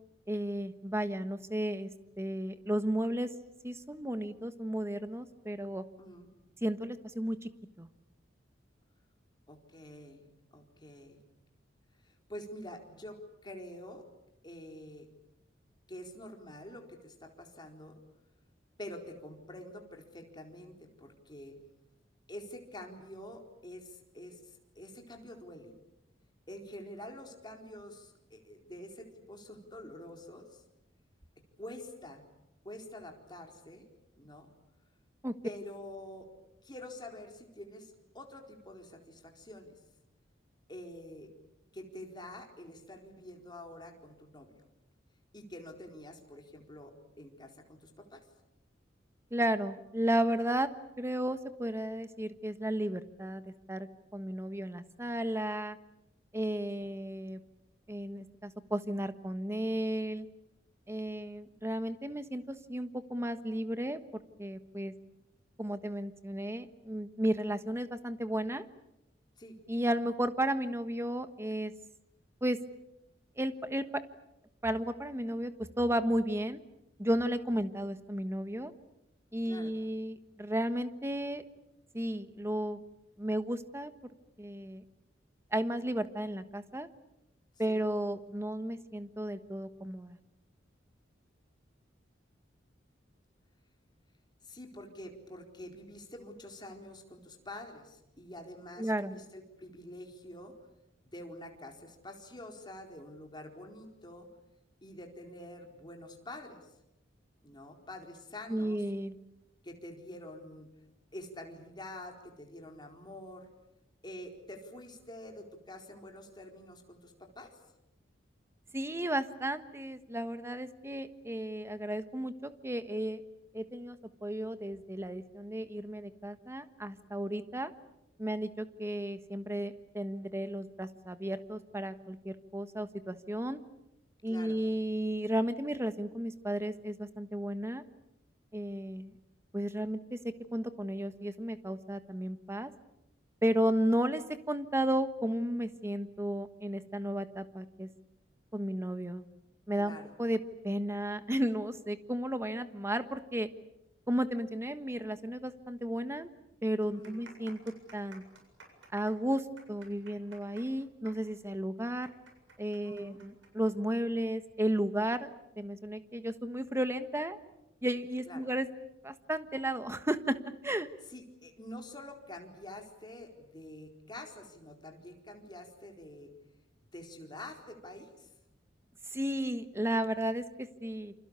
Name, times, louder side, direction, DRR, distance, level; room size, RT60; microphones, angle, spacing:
voice 1, 0.3-1.9 2.2-3.3 3.6-5.8 6.6-7.5 7.8-7.9 35.2-35.3 49.3-50.7 51.0-55.8 56.3-57.4 57.9-60.3 60.9-64.0 64.4-64.9 65.6-68.6 69.7-71.7 72.4-72.6 73.4-74.0 74.6-75.5 75.8-76.6 77.0-78.7 79.3-81.4 81.9-82.8 83.2-83.9 84.4-84.8 85.5-86.9 87.6-90.2 98.8-99.1 108.5-109.1 118.7-123.2 123.5-127.7 128.2-133.6 134.2-137.8 138.5-139.1 139.5-140.2 140.5-142.7 143.4-147.9 148.5-149.2 149.7-150.4 150.6-153.5 154.1-156.3 156.6-157.6 157.9-158.2 158.9-162.1 162.6-165.3 165.6-167.4 167.8-168.7 169.0-170.4 170.6-170.9 179.1-181.1, right 1 dB, 15° right, 10 dB, 1.3 m, -33 dB
voice 2, 9.5-11.2 12.0-14.0 14.4-15.1 15.9-18.0 18.8-21.5 22.3-25.7 26.5-30.6 31.6-32.2 32.6-33.8 34.1-34.5 35.4-36.3 36.6-39.7 40.7-41.3 41.7-44.5 45.3-48.2 69.4-69.6 79.4-79.7 87.7-87.9 94.4-100.6 101.0-104.3 104.8-106.7 107.4-108.8 109.6-110.7 111.1-113.5 114.0-117.5 134.3-134.6 149.8-150.1 156.9-157.3 162.8-163.2 168.3-168.5 171.1-176.3 176.9-178.3, left 1 dB, 25° left, 2 dB, 4.2 m, -47 dB
One woman claping, 155.6-155.7 156.0-156.1 156.7-164.0 164.2-164.3 165.1-165.4, right 3 dB, 85° right, 7.5 m, -55 dB
28.5 x 27.5 x 7.0 m, 0.89 s
head